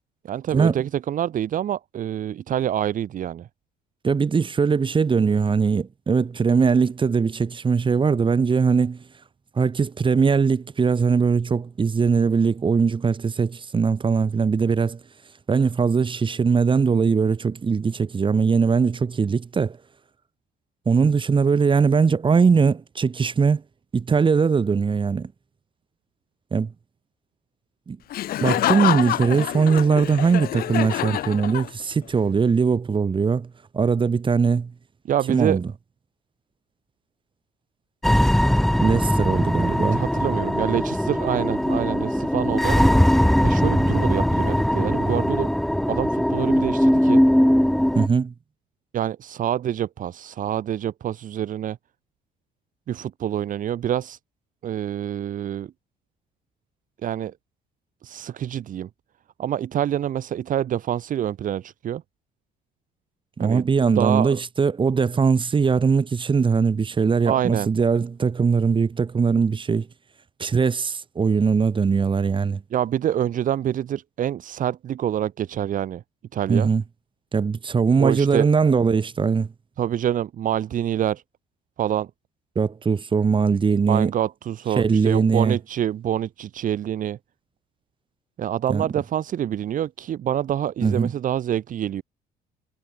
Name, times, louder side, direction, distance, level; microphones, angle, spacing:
voice 1, 0.2-3.5 35.0-35.6 39.9-42.9 43.4-45.6 45.9-47.2 48.9-51.8 52.9-54.2 54.6-55.7 57.0-57.3 58.0-58.9 59.4-62.0 63.4-63.7 63.9-64.4 67.2-67.7 72.7-76.0 76.3-76.7 78.0-78.5 79.8-81.2 81.8-82.1 83.9-87.2 88.4-92.0, right 10 dB, 50° right, 1.5 m, -26 dB
voice 2, 4.0-9.0 9.6-15.0 15.5-19.8 20.8-23.6 23.9-25.3 26.5-26.7 27.9-28.0 28.4-33.5 33.7-34.7 35.3-35.6 38.8-40.0 47.9-48.3 63.4-69.9 70.4-72.6 76.5-76.8 77.3-79.5 82.5-84.1 84.8-85.6 88.7-88.8 90.8-91.1, right 5 dB, 30° right, 3.3 m, -20 dB
Laughter, 28.1-32.0, left 13 dB, 60° left, 0.9 m, -26 dB
sound 1, 38.0-48.1, equal, ahead, 0.6 m, -20 dB
cardioid pair, 110°, 17 cm